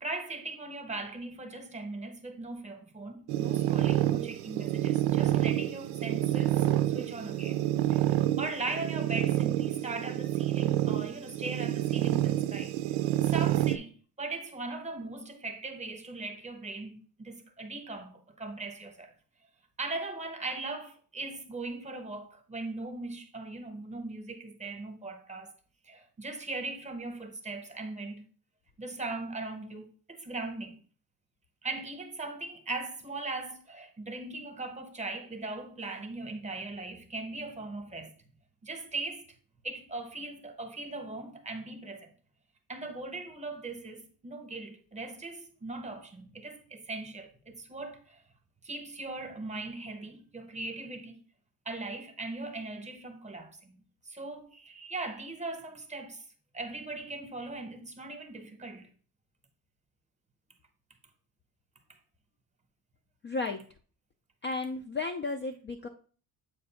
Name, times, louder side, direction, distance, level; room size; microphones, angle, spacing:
voice 1, 0.0-6.6 6.9-7.6 7.9-19.1 19.8-25.5 25.8-28.3 28.8-30.8 31.6-38.1 38.6-39.3 39.6-42.1 42.7-48.2 48.6-51.2 51.7-53.8 54.0-56.2 56.5-58.9, right 2 dB, 15° right, 0.9 m, -39 dB
sound 1, 3.3-13.8, right 13 dB, 85° right, 0.6 m, -28 dB
voice 2, 63.2-63.6 64.4-65.9, left 3 dB, 30° left, 0.4 m, -33 dB
7.4 x 2.5 x 5.6 m
cardioid pair, 135°, 44 cm